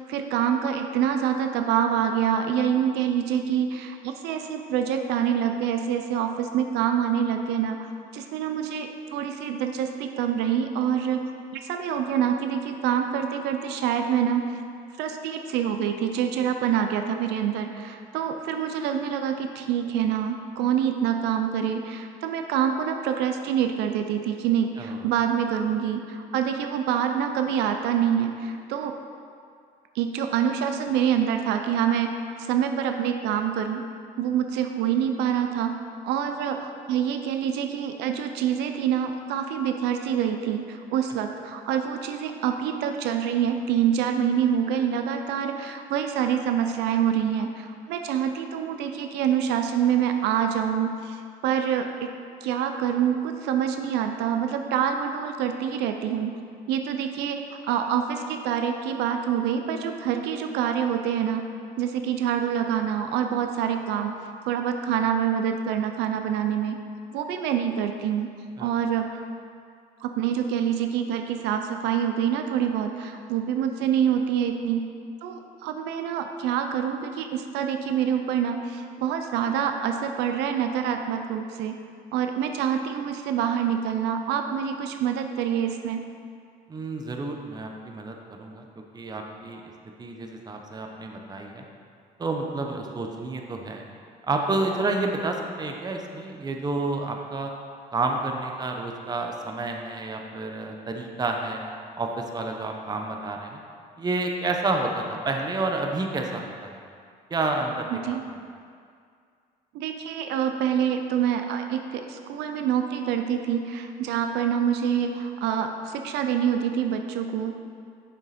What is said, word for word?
फिर काम का इतना ज़्यादा दबाव आ गया या यूँ कह लीजिए कि ऐसे-ऐसे प्रोजेक्ट आने लग गए, ऐसे-ऐसे ऑफ़िस में काम आने लग गए ना, जिसमें ना मुझे थोड़ी-सी दिलचस्पी कम रही और ऐसा भी हो गया ना कि देखिए काम करते-करते शायद मैं ना फ्रस्ट्रेट सी हो गई थी, चिड़चिड़ापन आ गया था मेरे अंदर। तो फिर मुझे लगने लगा कि ठीक है ना, कौन ही इतना काम करे। तो मैं काम को ना प्रोक्रेस्टिनेट कर देती थी कि नहीं, हाँ, बाद में करूँगी और देखिए वो बाद ना कभी आता नहीं है। तो एक जो अनुशासन मेरे अंदर था कि हाँ, मैं समय पर अपने काम करूँ, वो मुझसे हो ही नहीं पा रहा था। और ये कह लीजिए कि अ, जो चीज़ें थी ना, काफ़ी बिखर-सी गई थी उस वक़्त और वो चीज़ें अभी तक चल रही हैं, तीन चार महीने हो गए लगातार वही सारी समस्याएँ हो रही हैं। मैं चाहती तो हूँ देखिए कि अनुशासन में मैं आ जाऊँ, पर अ, क्या करूँ कुछ समझ नहीं आता, मतलब टाल-मटोल करती ही रहती हूँ। ये तो देखिए अ, ऑफ़िस के कार्य की बात हो गई, पर जो घर के जो कार्य होते हैं ना, जैसे कि झाड़ू लगाना और बहुत सारे काम, थोड़ा बहुत खाना में मदद करना, खाना बनाने में, वो भी मैं नहीं करती हूँ। हाँ। और अपने जो कह लीजिए कि घर की साफ-सफाई हो गई ना थोड़ी बहुत, वो भी मुझसे नहीं होती है इतनी। तो अब मैं ना क्या करूँ? क्योंकि इसका देखिए मेरे ऊपर ना बहुत ज़्यादा असर पड़ रहा है नकारात्मक रूप से और मैं चाहती हूँ इससे बाहर निकलना। आप मेरी कुछ मदद करिए इसमें। उम, ज़रूर मैं आपकी मदद करूँगा क्योंकि आपकी स्थिति जिस हिसाब से आपने बताई है, तो मतलब सोचनीय तो है। आप ज़रा ये बता सकते हैं क्या इसमें, ये जो आपका काम करने का रोज़ का समय है या फिर तरीका है, ऑफ़िस वाला जो आप काम बता रहे हैं, ये कैसा होता था पहले और अभी कैसा होता है? क्या अंतर देखा जी। आपने? देखिए अ, पहले तो मैं अ, एक स्कूल में नौकरी करती थी, जहाँ पर ना मुझे अ, शिक्षा देनी होती थी बच्चों को।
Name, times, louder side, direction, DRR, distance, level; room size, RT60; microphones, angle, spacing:
voice 1, 0.0-11.2 11.6-14.6 15.0-28.9 29.9-33.8 34.2-35.8 36.0-52.1 52.4-56.4 56.7-61.5 61.8-64.1 64.4-66.8 67.1-68.3 68.6-69.1 70.0-74.9 75.2-81.8 82.1-86.0 107.9-108.2 109.7-117.5, right 8 dB, 85° right, 6 dB, 0.5 m, -26 dB
voice 2, 86.7-88.6 88.9-89.6 90.0-91.6 92.2-93.9 94.3-97.5 97.9-101.6 102.0-103.6 104.0-106.8 107.3-108.4, right 2 dB, 25° right, 2 dB, 0.8 m, -29 dB
6.6 x 6.1 x 4.2 m, 2.2 s
cardioid pair, 110°, 17 cm